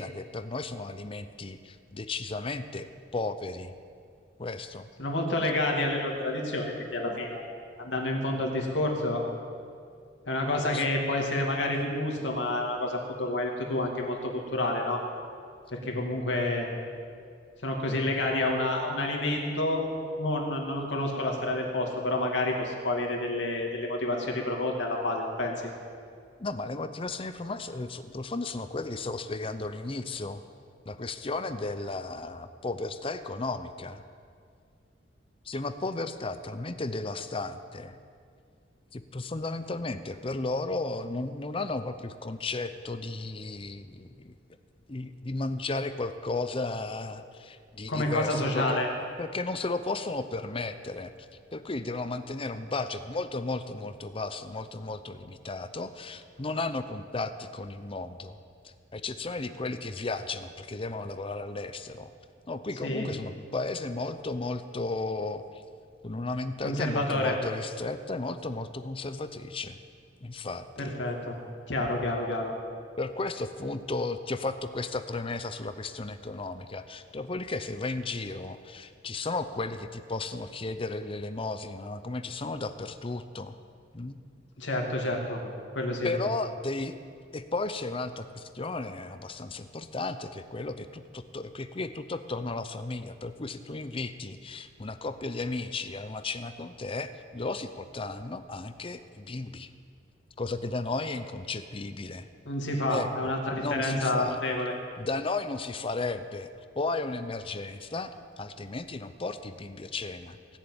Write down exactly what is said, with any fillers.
che per noi sono alimenti decisamente poveri. Questo. Sono molto legati alle loro tradizioni, quindi alla fine, andando in fondo al discorso, è una cosa che può essere magari di gusto, ma è una cosa, appunto, come hai detto tu, anche molto culturale, no? Perché comunque sono così legati a una, un alimento, non, non conosco la storia del posto, però magari può avere delle, delle motivazioni profonde alla base, non pensi? No, ma le motivazioni profonde sono quelle che stavo spiegando all'inizio, la questione della povertà economica. C'è una povertà talmente devastante che fondamentalmente per loro non, non hanno proprio il concetto di, di- di mangiare qualcosa di Come cosa diverso perché, sociale. perché non se lo possono permettere. Per cui devono mantenere un budget molto molto molto basso, molto molto limitato, non hanno contatti con il mondo, a eccezione di quelli che viaggiano perché devono lavorare all'estero. No, qui comunque sono un Sì, paese molto molto, con una mentalità molto molto conservatore. ristretta e molto molto conservatrice, infatti. Perfetto, chiaro, chiaro, chiaro. Per questo appunto ti ho fatto questa premessa sulla questione economica. Dopodiché se vai in giro ci sono quelli che ti possono chiedere l'elemosina, ma come ci sono dappertutto. Mm? Certo, certo, quello sì. Però devi... E poi c'è un'altra questione abbastanza importante, che è quello che, tutto, atto- che qui è tutto attorno alla famiglia, per cui se tu inviti una coppia di amici a una cena con te, loro si porteranno anche i bimbi, cosa che da noi è inconcepibile. Non si fa, è Eh, un'altra non si differenza fa, notevole. da noi non si farebbe, o hai un'emergenza, altrimenti non porti i bimbi a cena.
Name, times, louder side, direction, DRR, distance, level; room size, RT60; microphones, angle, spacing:
voice 1, 0.0-3.7 4.4-4.9 7.0-7.2 10.7-10.8 26.4-30.4 30.9-34.0 35.4-38.0 38.9-44.3 44.9-48.8 49.2-58.4 58.6-62.1 62.5-65.6 66.0-69.8 70.2-70.9 73.0-83.5 83.9-84.2 86.0-86.9 87.3-99.7 100.4-102.3 102.9-104.4 105.0-110.6, left 3 dB, 30° left, 11 dB, 0.6 m, -34 dB
voice 2, 5.0-7.4 7.8-9.2 10.3-15.0 15.7-16.7 17.6-19.8 20.2-25.6 47.9-48.9 62.8-63.1 66.6-67.4 70.8-71.3 71.7-72.5 84.6-85.4 85.7-86.1 102.5-104.7, left 1 dB, 75° left, 0 dB, 2.5 m, -29 dB
17.0 x 7.4 x 9.0 m, 2.2 s
head